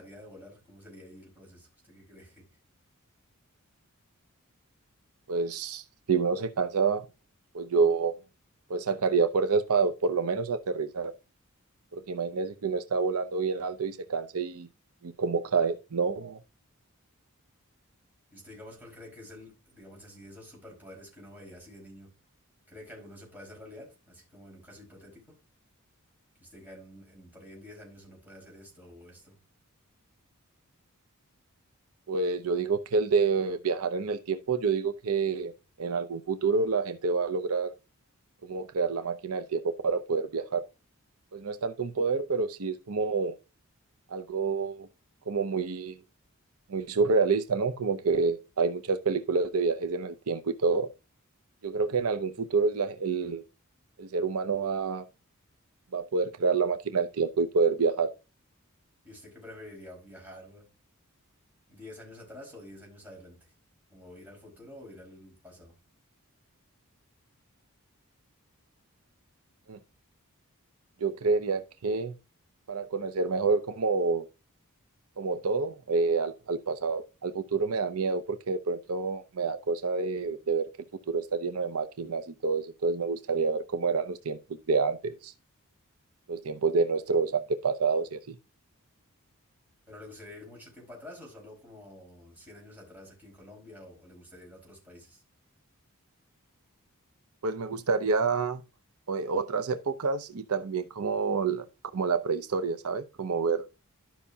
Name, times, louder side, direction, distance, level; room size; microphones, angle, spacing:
voice 1, 0.0-2.6 18.3-22.1 22.7-25.4 26.4-29.4 59.0-60.7 61.7-63.5 63.9-65.8 89.9-95.2, left 1 dB, 10° right, 4.8 m, -49 dB
voice 2, 5.3-7.0 7.5-8.2 8.7-11.1 11.9-14.7 15.0-16.4 32.1-35.5 35.8-37.8 38.4-40.6 41.3-43.3 44.1-44.9 45.3-46.0 46.7-50.9 51.6-53.4 54.0-55.0 55.9-58.1 69.7-69.8 71.0-72.1 72.7-74.3 75.2-80.7 81.1-84.4 84.7-85.3 86.3-88.4 97.4-98.6 99.1-101.7 101.9-103.7, right 4 dB, 80° right, 0.7 m, -28 dB
12.0 x 5.7 x 2.8 m
head